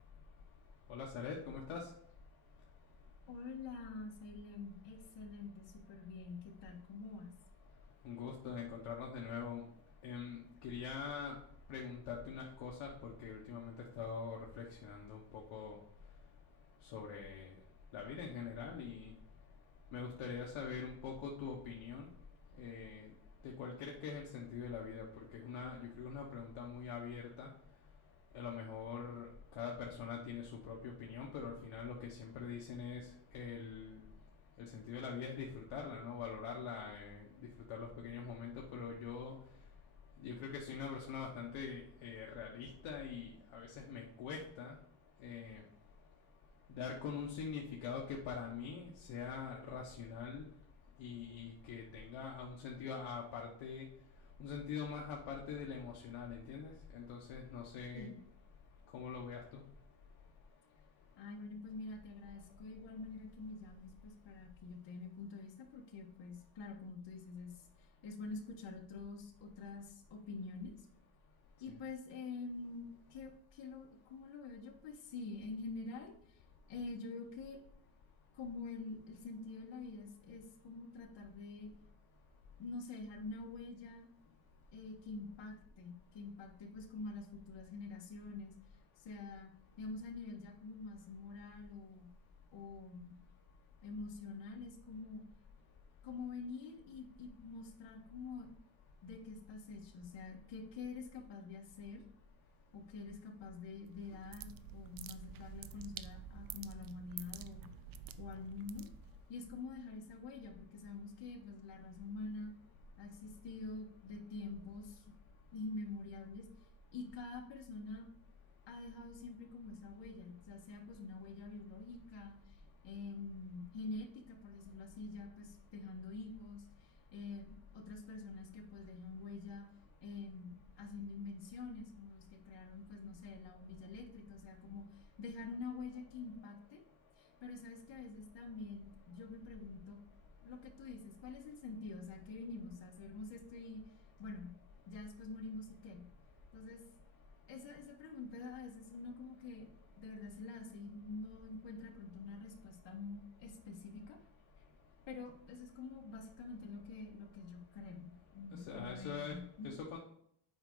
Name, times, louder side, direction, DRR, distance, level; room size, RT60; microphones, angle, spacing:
voice 1, 0.9-1.8 8.0-9.6 10.0-11.3 11.7-15.2 15.5-15.8 16.9-17.5 17.9-19.1 19.9-22.1 22.6-23.1 23.4-25.0 25.3-27.5 28.3-29.3 29.6-33.0 33.3-34.0 34.7-37.3 37.7-39.4 40.2-44.7 45.2-45.6 46.7-50.5 51.0-53.8 54.4-58.1 58.9-59.4 158.7-159.3 159.6-160.0, left 6 dB, 75° left, -1 dB, 1.3 m, -44 dB
voice 2, 3.3-7.3 57.9-58.2 61.2-67.5 68.0-70.7 71.6-76.1 76.7-77.6 78.3-81.7 82.6-84.1 84.7-88.5 89.0-89.5 89.8-92.1 92.5-93.1 93.8-95.2 96.0-98.5 99.0-102.0 102.7-107.7 108.2-108.8 109.3-112.5 113.0-115.1 115.5-116.5 116.9-118.1 118.7-122.6 122.8-129.7 130.0-136.8 137.2-140.0 140.4-143.8 144.2-144.5 144.9-146.0 146.5-146.8 147.5-149.7 150.0-154.2 155.1-159.8, left 3 dB, 60° left, -1 dB, 1.6 m, -47 dB
sound 1, 103.9-109.3, right 11 dB, 45° right, 0.5 m, -50 dB
7.9 x 5.2 x 3.9 m, 0.68 s
cardioid pair, 150°, 49 cm